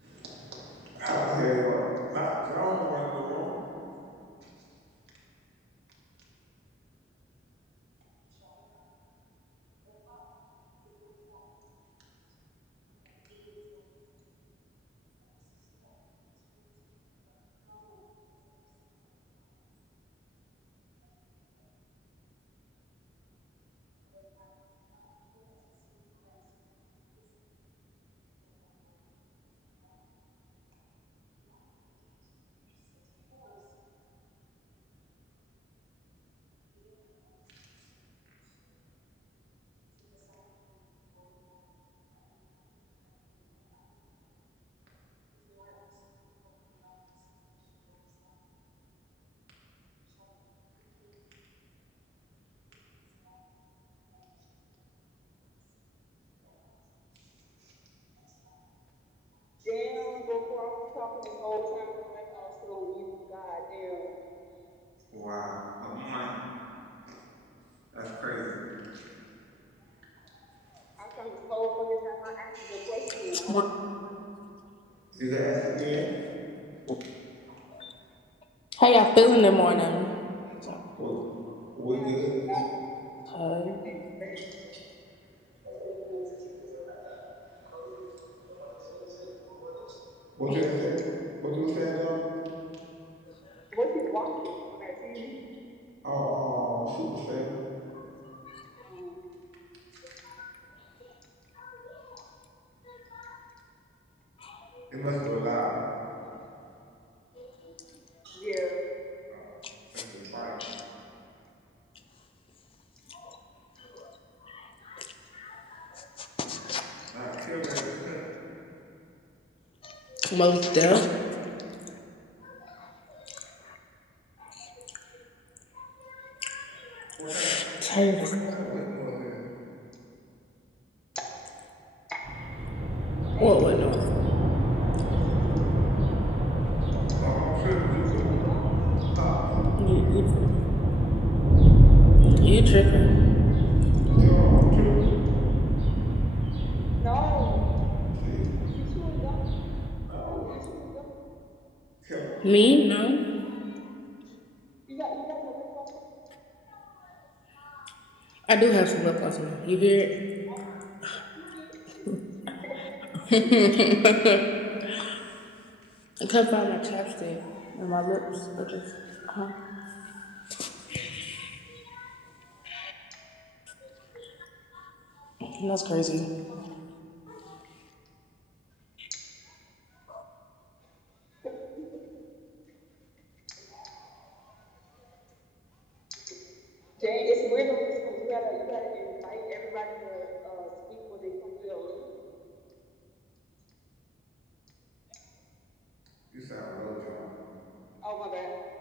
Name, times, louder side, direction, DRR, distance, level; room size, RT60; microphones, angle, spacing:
voice 1, 0.0-1.8 2.1-3.5 8.4-8.5 10.1-10.2 11.3-11.4 13.3-13.5 17.7-18.0 24.1-24.2 25.0-25.1 33.3-33.5 36.8-36.9 41.1-41.2 45.5-45.8 46.8-46.9 53.3-53.4 65.1-66.4 67.1-67.2 67.9-68.6 68.9-69.0 72.5-73.3 75.1-76.1 78.8-78.9 80.5-82.4 85.6-87.2 87.7-88.1 88.5-90.0 90.3-91.0 91.4-92.2 96.0-97.5 104.9-105.8 108.2-108.4 109.3-109.5 109.9-110.6 117.1-118.2 127.2-127.6 128.4-129.4 137.2-138.0 139.1-139.6 144.2-145.1 148.1-148.5 150.0-150.5 152.0-152.3 196.3-197.3, equal, 70° right, -4 dB, 2.2 m, -32 dB
voice 2, 59.6-64.1 70.7-73.7 81.9-82.1 82.5-82.8 83.7-84.4 93.7-95.4 98.8-99.2 106.1-106.3 108.3-108.9 132.1-132.2 133.3-134.0 135.2-135.8 137.0-137.2 137.9-138.8 140.3-140.5 141.8-142.2 144.2-144.3 147.0-147.7 148.7-149.5 150.3-151.1 152.6-152.9 154.9-155.9 160.5-160.8 161.2-162.1 162.4-162.8 163.0-163.3 166.5-166.6 170.7-171.0 173.1-173.5 179.5-179.6 181.4-181.6 183.6-184.5 184.9-185.1 186.3-186.4 187.0-192.1 198.0-198.5, equal, 5° left, -2 dB, 1.0 m, -35 dB
voice 3, 78.7-80.1 80.7-81.2 83.3-83.9 97.9-98.0 98.5-98.6 100.3-100.5 101.6-102.2 102.9-103.4 104.4-104.9 107.4-107.7 110.0-110.1 110.6-110.8 113.1-113.4 113.8-114.1 114.5-116.9 119.8-121.1 122.4-123.8 124.5-124.7 125.8-128.6 133.4-134.0 139.8-140.3 142.2-143.2 143.5-143.6 144.1-144.2 146.6-146.7 152.4-153.6 156.7-156.8 157.6-157.9 158.5-160.1 161.0-161.6 162.1-162.2 162.5-162.6 163.2-164.5 164.8-165.3 166.2-172.2 172.7-172.9 174.1-174.3 174.7-174.9 175.4-176.3 176.6-176.7 177.3-177.6 179.0-179.1 180.1-180.2, left 2 dB, 30° left, 7 dB, 0.5 m, -26 dB
sound 1, 132.3-149.9, right 1 dB, 35° right, 0.9 m, -22 dB
11.5 x 8.3 x 4.4 m, 2.6 s
head